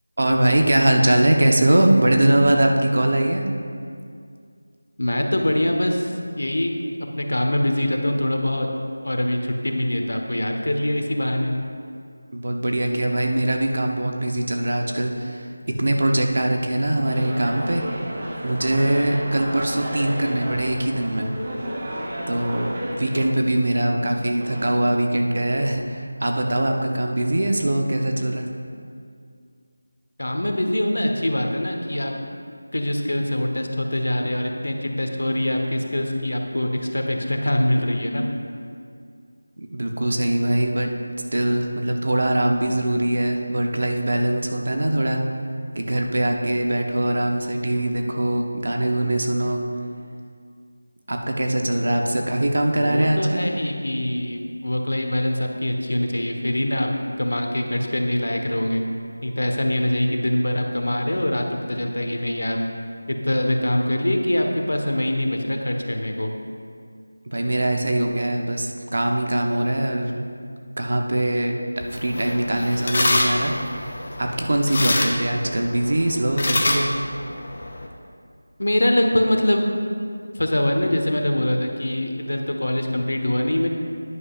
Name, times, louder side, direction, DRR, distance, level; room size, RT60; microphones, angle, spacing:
voice 1, 0.2-3.4 12.3-17.8 18.4-21.3 22.3-28.5 39.6-40.9 41.3-45.2 45.7-49.6 51.1-53.4 67.3-70.2 70.8-73.8 74.2-76.9, right 1 dB, 50° right, 3 dB, 0.9 m, -22 dB
voice 2, 5.0-6.7 7.1-8.7 9.0-11.5 30.2-32.1 32.7-38.3 52.8-56.9 57.2-58.8 59.2-62.6 63.2-66.3 78.6-79.7 80.3-83.7, left 1 dB, 80° left, 3 dB, 1.2 m, -23 dB
sound 1, 17.0-23.3 24.4-24.7, right 1 dB, 20° right, 0.8 m, -32 dB
sound 2, 71.8-77.9, left 2 dB, 35° left, 0.7 m, -26 dB
11.0 x 9.8 x 2.5 m, 2.2 s
figure-of-eight pair, 180°, 0 cm